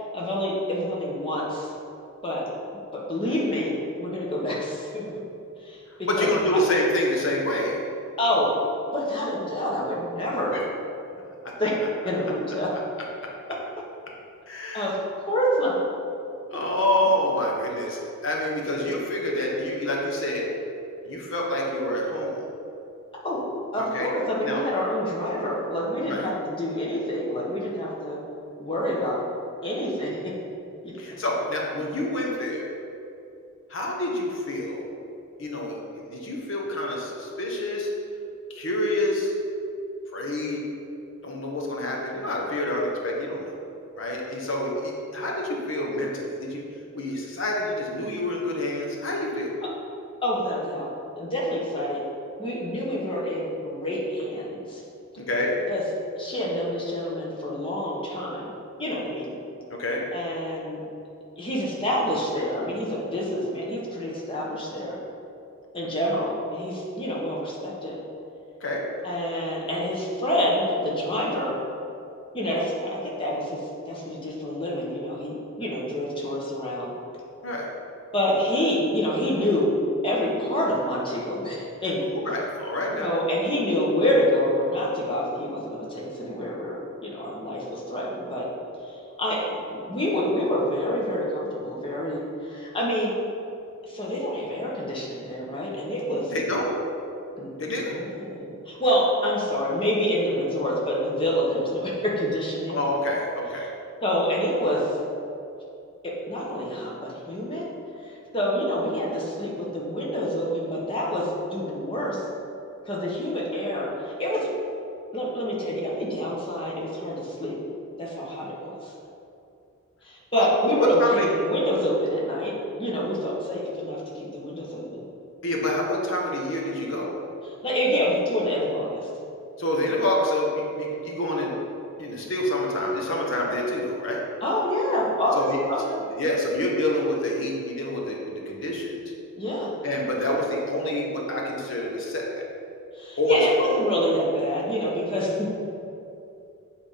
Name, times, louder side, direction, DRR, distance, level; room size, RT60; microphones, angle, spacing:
voice 1, 0.1-1.7 2.2-2.5 2.9-5.2 5.6-6.3 8.2-8.5 8.9-10.6 11.6-12.7 14.7-15.7 23.2-23.4 23.7-28.2 28.6-29.2 29.6-30.2 30.8-30.9 50.2-50.9 51.1-52.0 52.4-54.8 55.7-55.8 56.2-58.5 58.8-59.3 60.1-60.8 61.4-65.0 65.7-68.0 69.0-71.6 72.3-76.9 78.1-82.0 83.0-88.5 88.8-89.4 89.7-93.1 93.8-96.3 97.4-102.8 104.0-104.9 106.0-107.7 108.0-112.2 112.8-114.5 115.1-117.5 118.0-118.9 120.0-122.5 122.8-125.0 127.4-129.1 134.4-136.0 139.4-139.7 140.1-140.3 142.9-145.6, equal, 25° left, -4 dB, 1.2 m, -27 dB
voice 2, 6.1-7.8 10.5-10.6 11.4-11.5 14.5-14.9 16.5-20.5 21.0-22.4 23.8-24.1 24.4-24.6 26.0-26.3 31.0-32.6 33.7-34.9 35.4-35.8 36.1-37.9 38.5-39.3 40.1-40.6 41.2-43.6 44.0-46.6 46.9-49.5 55.2-55.5 59.7-60.0 68.6-68.8 77.4-77.7 82.1-83.1 96.3-96.7 97.6-97.9 102.7-103.7 120.3-121.3 125.4-127.2 129.6-131.5 132.0-134.2 135.4-135.6 136.2-139.0 139.8-142.3 143.2-143.7, left 1 dB, 65° left, -1 dB, 1.0 m, -27 dB
8.0 x 3.5 x 5.0 m, 2.6 s
head